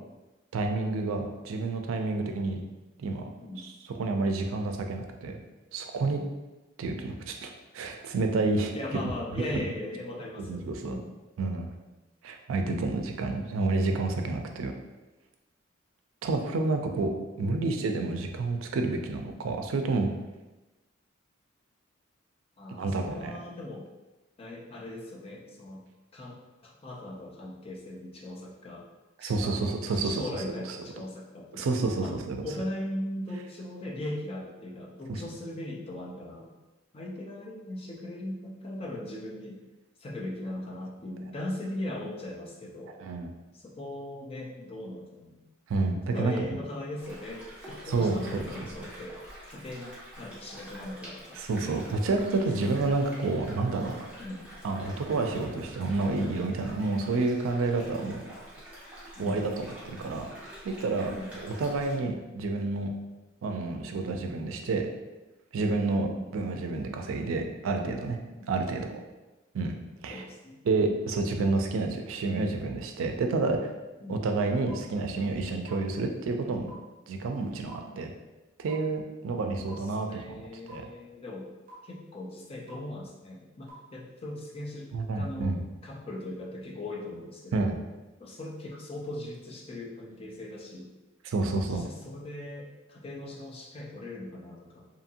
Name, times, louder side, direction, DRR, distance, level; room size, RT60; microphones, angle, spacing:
voice 1, 0.5-2.6 3.0-3.2 4.0-5.4 5.7-6.2 6.8-8.7 10.4-11.0 11.4-11.7 12.2-14.7 16.2-17.1 17.4-20.1 22.8-23.3 29.2-30.2 31.5-32.4 35.1-35.2 43.0-43.3 45.7-46.3 47.9-48.4 51.4-54.0 54.6-58.2 59.0-60.3 60.6-61.1 61.4-62.9 63.4-64.9 65.5-68.2 68.5-68.9 69.5-69.8 70.0-70.2 70.6-73.7 74.1-76.7 77.1-78.1 78.6-80.4 80.7-80.9 84.9-85.6 87.5-87.8 91.2-91.9, right 3 dB, 80° right, 4 dB, 0.4 m, -29 dB
voice 2, 8.7-11.1 17.0-17.8 22.6-23.9 24.4-25.8 26.1-28.9 29.2-31.7 32.0-32.1 32.4-36.5 36.9-39.6 40.0-43.0 43.5-45.4 46.1-49.2 49.4-51.4 52.6-52.8 54.2-54.5 59.2-59.4 61.1-61.4 65.9-66.3 68.3-68.5 70.1-71.0 74.0-74.2 77.6-78.0 80.0-81.5 81.8-85.6 85.8-87.7 88.2-90.9 91.4-94.9, left 1 dB, 30° left, -2 dB, 0.4 m, -39 dB
sound 1, 47.0-62.0, equal, 5° right, 0.8 m, -47 dB
sound 2, 74.7-74.8 75.7-75.8 76.7-76.8 77.7-77.8 78.7-78.8 79.7-79.8 80.7-80.8 81.7-81.8 82.7-82.8 83.7-83.8, right 3 dB, 40° right, 1.0 m, -50 dB
2.7 x 2.5 x 2.7 m, 1.1 s
head